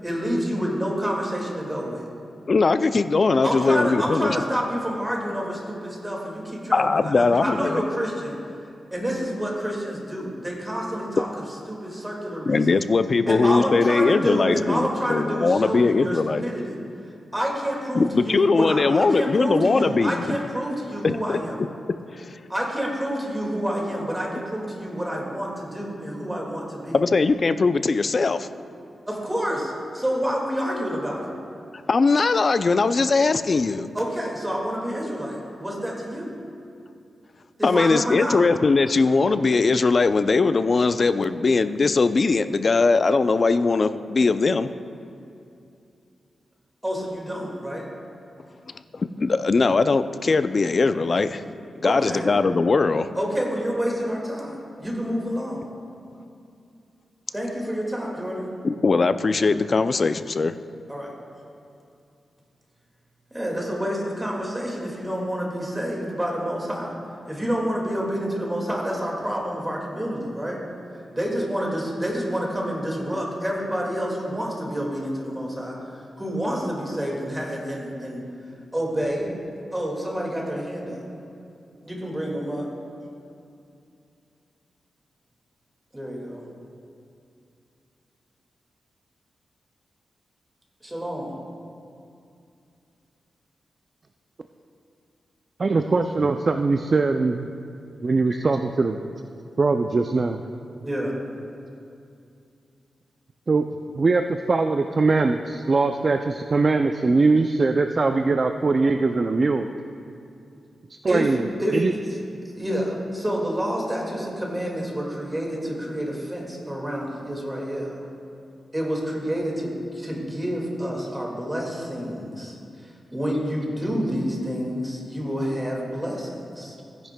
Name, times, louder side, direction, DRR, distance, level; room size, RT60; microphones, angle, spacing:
voice 1, 0.0-2.0 3.4-8.4 8.9-12.9 13.3-16.8 17.3-21.6 22.5-27.0 29.1-31.3 33.9-36.3 37.6-38.4 46.8-47.9 51.8-52.4 53.1-55.7 57.3-58.5 60.9-61.1 63.3-67.0 67.3-70.6 71.1-78.2 78.7-79.3 79.7-81.0 81.8-82.7 85.9-86.4 90.8-91.3 98.3-98.4 100.8-101.1 111.1-111.8 112.1-112.2 112.5-118.0 118.7-122.6 123.1-126.8, equal, 10° right, -2 dB, 1.9 m, -28 dB
voice 2, 2.5-4.4 6.7-7.8 12.4-16.4 17.9-20.4 21.0-21.4 22.1-22.3 26.9-28.5 31.9-33.9 37.6-44.7 48.9-51.4 51.8-53.1 58.6-60.5, left 4 dB, 40° left, 11 dB, 0.3 m, -20 dB
voice 3, 95.6-97.5 98.0-99.0 99.6-100.4 103.5-103.7 103.9-109.7 110.9-111.9, right 3 dB, 35° right, 6 dB, 0.3 m, -21 dB
16.0 x 10.5 x 2.2 m, 2.6 s
wide cardioid pair, 125°, 0 cm